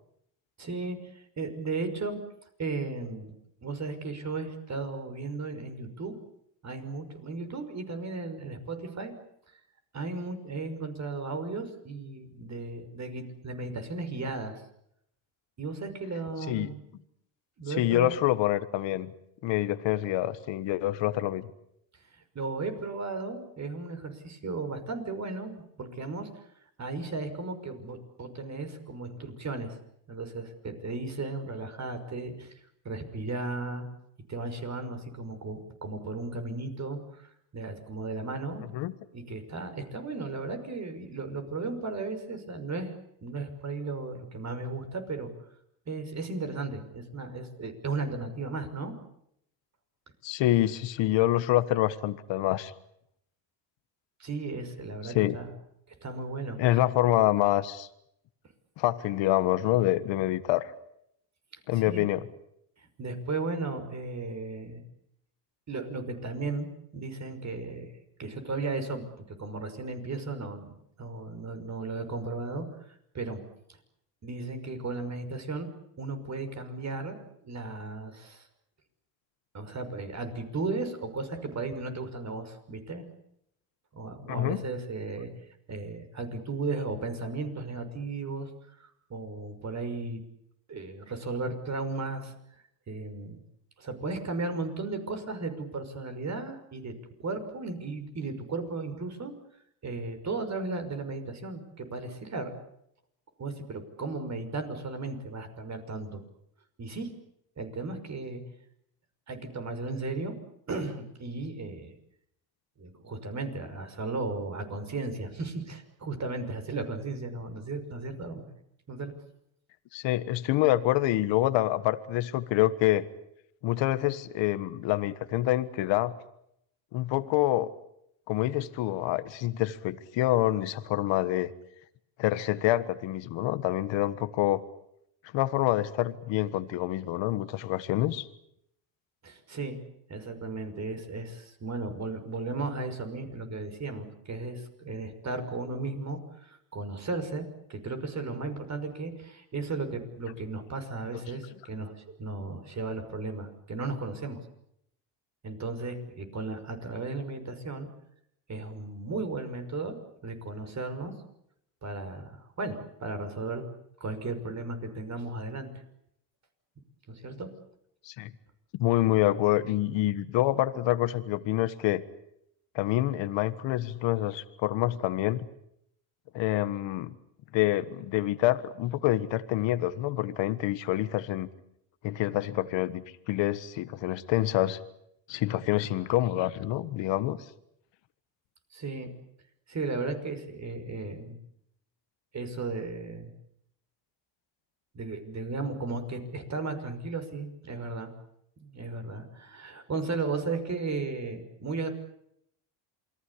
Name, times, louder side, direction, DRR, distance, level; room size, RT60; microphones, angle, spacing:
voice 1, 0.6-2.2 2.6-3.3 3.6-6.2 6.6-9.1 9.9-14.6 15.6-16.8 17.6-18.2 22.3-26.3 26.8-29.8 30.1-32.5 32.8-33.9 34.3-38.6 39.1-43.0 43.2-45.3 45.9-48.9 54.2-55.5 56.0-56.8 61.7-62.0 62.8-64.8 65.7-66.7 66.9-67.9 68.2-72.7 73.1-73.4 74.2-75.7 76.0-77.2 77.4-78.5 79.5-83.0 83.9-85.3 85.7-88.5 88.8-90.2 90.7-92.3 92.9-93.4 93.8-99.3 99.8-102.5 103.4-106.2 106.8-107.1 107.6-108.4 109.3-110.3 110.7-112.0 112.8-118.5 118.9-119.1 139.2-139.8 140.1-154.4 155.4-157.9 158.5-160.0 160.2-161.1 161.8-163.7 164.0-165.8 167.1-167.5 188.7-189.1 189.7-191.4 192.3-193.3 194.9-198.1 198.6-201.9, right 3 dB, 35° right, 8 dB, 5.9 m, -35 dB
voice 2, 17.8-19.1 19.4-21.5 38.7-38.9 50.2-52.7 55.0-55.4 56.6-57.9 58.8-60.7 61.7-62.2 84.3-84.6 119.9-123.0 123.6-126.1 126.9-127.7 128.3-131.5 132.2-134.6 135.3-138.3 168.0-168.3 168.8-172.0 172.7-175.4 176.3-177.1 177.5-181.5 182.0-184.8 185.3-187.4, left 15 dB, 75° left, 12 dB, 1.5 m, -26 dB
28.0 x 21.0 x 8.6 m, 0.75 s
cardioid pair, 105°, 45 cm